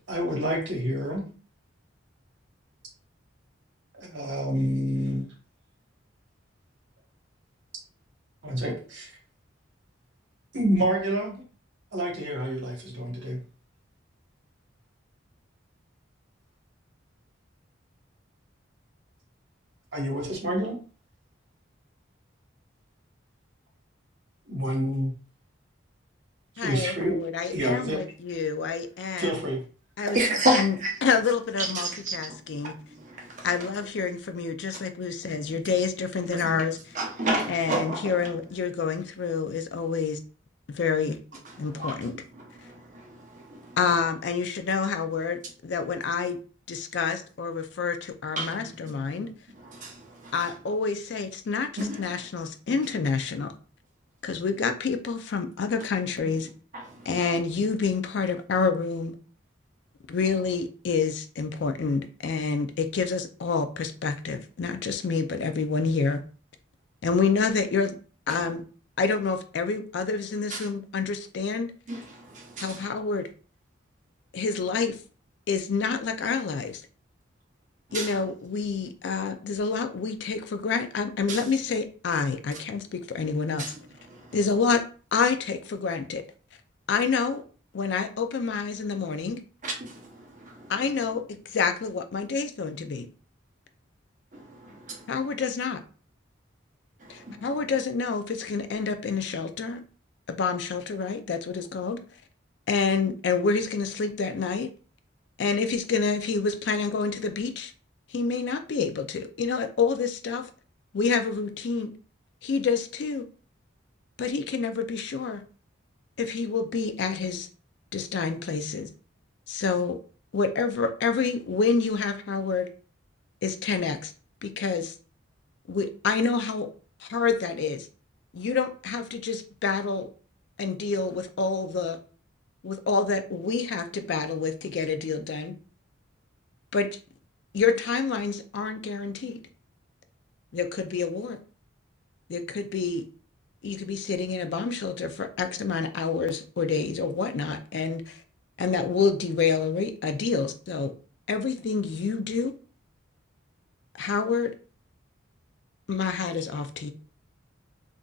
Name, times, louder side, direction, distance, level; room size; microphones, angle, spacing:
voice 1, 0.1-1.3 3.9-5.3 8.4-9.1 10.5-11.4 11.9-13.4 19.9-20.8 24.5-25.1 26.6-27.2 27.5-28.0 29.2-29.6, equal, 70° right, 1.1 m, -28 dB
voice 2, 26.6-29.4 30.0-30.2 30.5-30.7 31.0-32.7 33.4-37.0 37.5-40.2 40.7-41.2 41.6-42.1 43.8-46.4 46.7-49.3 50.3-51.7 52.0-53.5 54.2-56.5 57.1-59.1 60.1-66.2 67.0-68.0 68.3-68.6 69.0-71.7 72.6-73.3 74.3-75.0 75.5-76.8 77.9-83.6 84.3-84.8 85.1-86.2 86.9-87.4 87.7-89.4 90.7-91.2 91.5-93.1 95.1-95.8 97.1-99.8 100.3-102.0 102.7-104.7 105.4-107.7 108.1-110.5 110.9-111.9 112.4-113.2 114.2-115.4 116.2-117.5 117.9-118.9 119.5-120.0 120.3-122.7 123.4-124.1 124.4-124.9 125.7-126.7 127.0-127.9 128.3-130.1 130.6-132.0 132.6-135.5 136.7-136.9 137.5-139.4 140.5-141.4 142.3-143.0 143.6-148.0 148.6-150.9 151.3-152.5 154.0-154.5 155.9-156.9, left 5 dB, 60° left, 0.4 m, -28 dB
voice 3, 30.1-30.9 31.6-33.5 35.3-35.6 36.3-36.4 36.9-38.1 41.5-42.1 42.3-43.8 48.4-50.5 51.8-52.0 56.7-57.2 68.3-68.4 70.5-70.6 71.9-72.9 77.9-78.1 81.3-81.4 83.6-83.8 84.1-84.4 89.6-90.7 94.3-95.3 97.0-97.6, right 1 dB, 40° right, 0.8 m, -32 dB
3.7 x 2.5 x 2.3 m
head